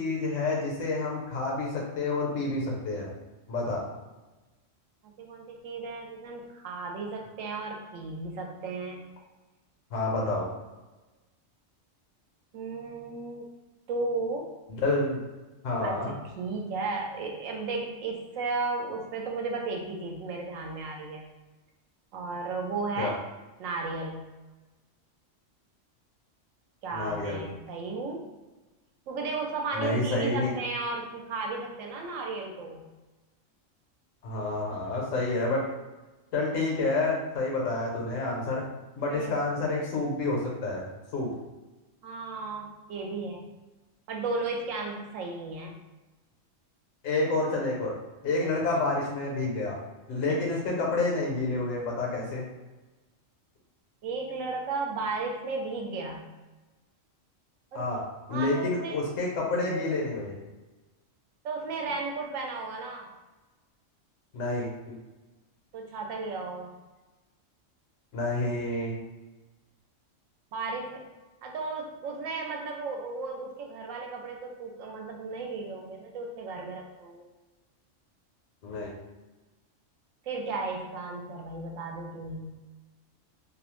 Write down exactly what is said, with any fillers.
चीज है जिसे हम खा भी सकते हैं और पी भी सकते हैं, बता। ऐसी कौन सी चीज है जिसे हम खा भी सकते हैं और पी भी सकते हैं? हाँ बताओ। हम्म, तो जल अच्छा हाँ। ठीक है। ए- अब देख इससे उसमें तो मुझे बस एक ही चीज मेरे ध्यान में आ रही है, और वो है क्या? नारियल। क्या नारियल? मैं सही हूँ? क्योंकि देखो उसका पानी हम नहीं, पी भी सही नहीं। सकते हैं और खा भी सकते हैं ना नारियल को। हाँ हाँ सही है, बट चल ठीक है, सही बताया तूने आंसर। बट इसका हम्म। आंसर एक सूप भी हो सकता है, सूप। हाँ ये भी है, पर दोनों इसके आंसर सही नहीं है। एक और, चल एक और। एक लड़का बारिश में भीग गया लेकिन उसके कपड़े नहीं भीगे हुए, बता कैसे? एक लड़का बारिश में भीग गया और हाँ हाँ तो लेकिन उसने उसके कपड़े गीले नहीं हुए। तो उसने रेनकोट पहना होगा ना, नहीं। तो छाता लिया होगा। नहीं। बारिश में हाँ तो उस- उसने मतलब वो, वो उसके घर वाले कपड़े तो सूख मतलब नहीं भीगे होंगे ना, जो उसने घर में रखे होंगे। नहीं। फिर क्या है इसका आंसर भाई, बता दे तू ही।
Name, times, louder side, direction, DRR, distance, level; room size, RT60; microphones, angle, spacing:
voice 1, 0.0-3.1 3.5-3.8 9.9-10.5 14.7-15.2 15.6-16.1 23.0-23.1 26.9-27.4 29.7-30.5 34.2-35.6 36.3-38.6 39.0-40.8 41.1-41.3 47.0-47.9 48.2-49.8 50.1-52.4 57.7-58.0 58.3-60.3 64.3-65.0 68.1-68.9 78.6-78.9, left 2 dB, 80° left, -2 dB, 1.1 m, -29 dB
voice 2, 5.0-9.1 12.5-13.5 13.9-14.6 15.8-21.2 22.1-23.1 23.6-24.3 26.8-28.3 29.1-32.9 39.1-39.4 42.0-43.5 44.1-45.8 48.4-48.5 50.3-50.4 54.0-56.2 57.7-57.9 58.3-59.0 61.4-63.1 65.7-66.7 70.5-71.1 71.4-77.2 80.2-82.5, right 3 dB, 85° right, 1 dB, 1.0 m, -34 dB
2.7 x 2.0 x 2.9 m, 1.1 s
omnidirectional pair, 1.3 m